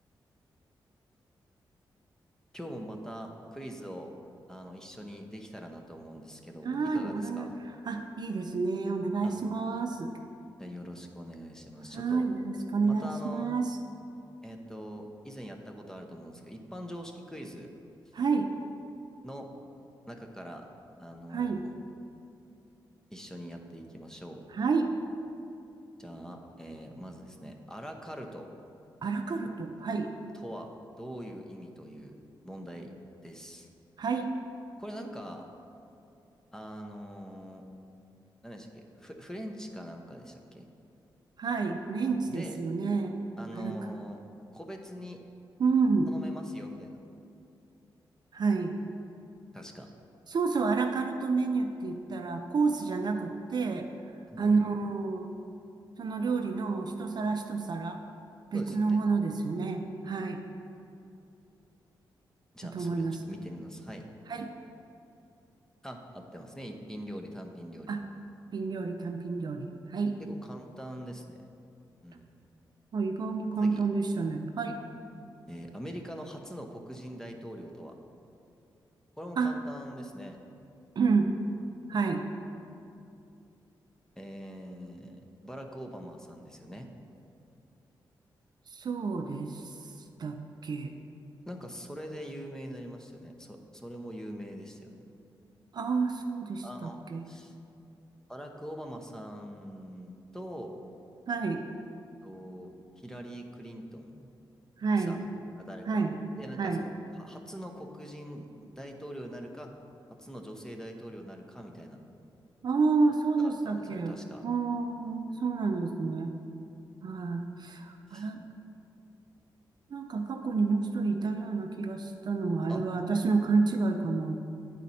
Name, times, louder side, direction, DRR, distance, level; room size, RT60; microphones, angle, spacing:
voice 1, 2.5-4.1 4.5-7.6 9.2-9.4 10.6-12.3 12.9-13.5 14.4-17.7 19.2-19.5 20.1-20.7 21.0-21.7 23.1-24.5 26.0-28.5 30.3-30.7 31.0-32.2 32.4-32.9 33.2-33.7 34.8-35.5 36.5-37.7 38.4-40.6 42.3-42.6 43.4-44.2 44.5-45.2 46.1-47.0 49.5-49.9 54.3-54.8 58.5-59.0 62.5-64.1 65.8-67.9 70.2-71.4 72.0-72.2 73.6-73.8 75.5-77.9 79.2-80.4 84.2-86.9 91.5-95.0 96.6-97.0 97.3-97.5 98.3-100.8 102.2-102.7 103.0-104.3 105.0-105.3 105.6-106.0 106.4-106.9 107.2-109.7 110.2-112.0 113.4-114.4 118.1-118.3 122.7-122.8, equal, 5° left, 3 dB, 0.8 m, -43 dB
voice 2, 6.6-7.5 7.8-10.1 11.9-13.8 18.1-18.5 21.3-21.6 24.5-24.9 29.0-30.1 34.0-34.3 41.4-43.1 43.6-43.8 45.6-46.1 48.3-48.8 50.3-53.9 54.4-55.3 56.0-58.0 58.5-60.4 62.7-63.2 64.3-64.5 67.9-68.0 68.5-70.1 72.9-74.8 79.4-79.5 81.0-81.3 81.9-82.2 88.7-89.7 90.2-90.9 95.7-97.3 101.3-101.6 104.8-105.2 105.9-106.2 106.6-106.9 112.6-114.2 114.4-116.3 117.0-118.4 119.9-124.4, right 4 dB, 55° right, 5 dB, 0.5 m, -29 dB
9.1 x 4.2 x 4.2 m, 2.6 s
cardioid pair, 60°, 9 cm